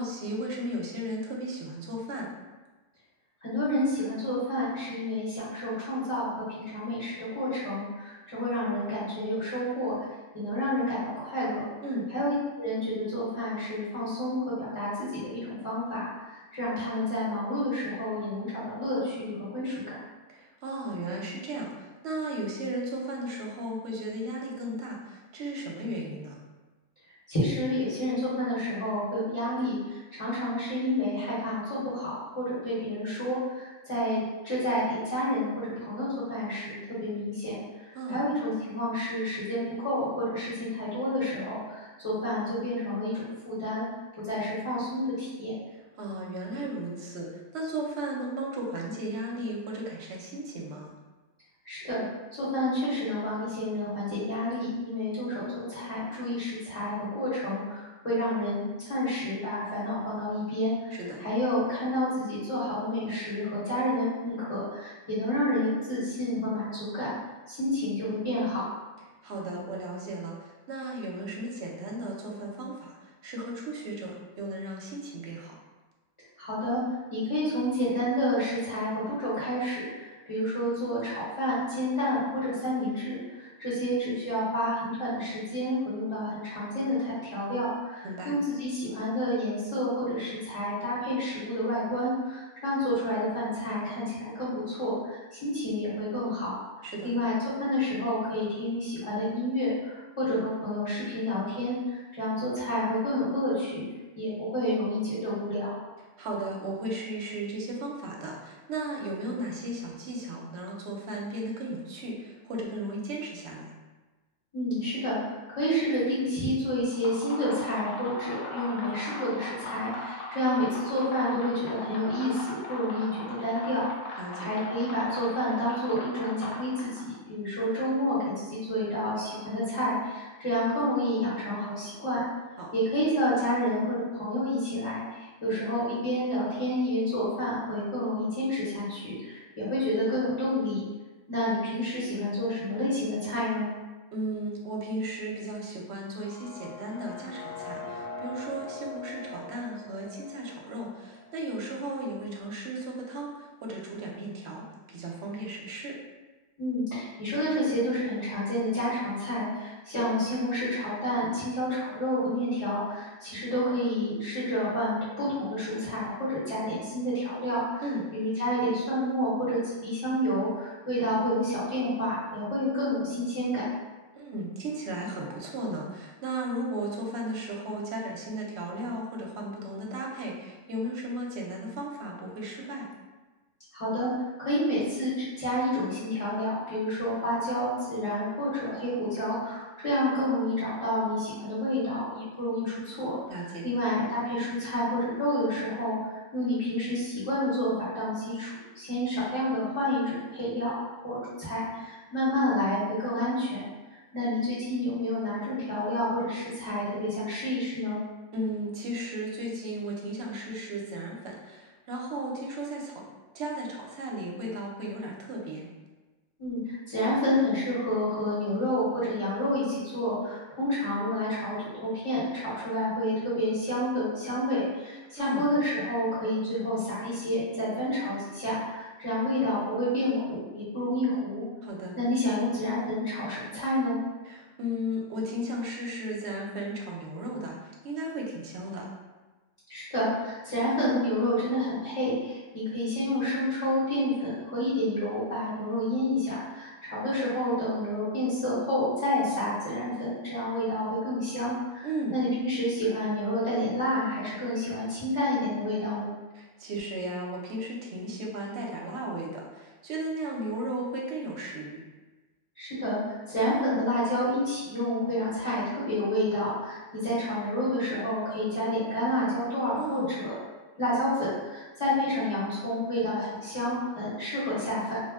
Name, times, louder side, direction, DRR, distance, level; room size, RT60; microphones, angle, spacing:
voice 1, 0.0-2.3 11.8-12.1 20.3-26.4 37.9-38.2 46.0-50.9 61.0-61.2 69.2-75.5 88.0-88.4 96.8-97.1 106.2-113.7 124.2-124.5 132.6-132.7 144.1-156.0 167.8-168.0 174.1-182.9 193.3-193.7 208.3-213.0 213.3-215.7 225.2-225.5 231.6-232.0 234.2-238.9 251.8-252.1 256.3-261.8 269.8-270.1, right 1 dB, 65° right, -1 dB, 0.8 m, -35 dB
voice 2, 3.4-10.1 10.3-11.6 12.1-20.0 27.3-43.8 44.2-45.5 51.6-52.0 52.3-67.1 67.5-68.7 76.4-76.8 77.1-96.5 97.0-97.3 97.6-103.8 104.2-105.8 114.5-132.3 132.7-140.8 141.3-143.7 156.6-167.8 168.1-173.6 183.7-184.1 184.4-193.2 193.6-203.7 204.1-208.0 216.4-231.4 231.9-234.0 239.7-256.1 262.6-270.4 270.8-275.0, left 1 dB, 25° left, -12 dB, 1.0 m, -29 dB
sound 1, 116.9-127.2, left 2 dB, 85° left, 0.9 m, -40 dB
sound 2, 146.0-152.0, left 3 dB, 5° left, 0.6 m, -42 dB
2.3 x 2.0 x 3.4 m, 1.2 s
omnidirectional pair, 1.3 m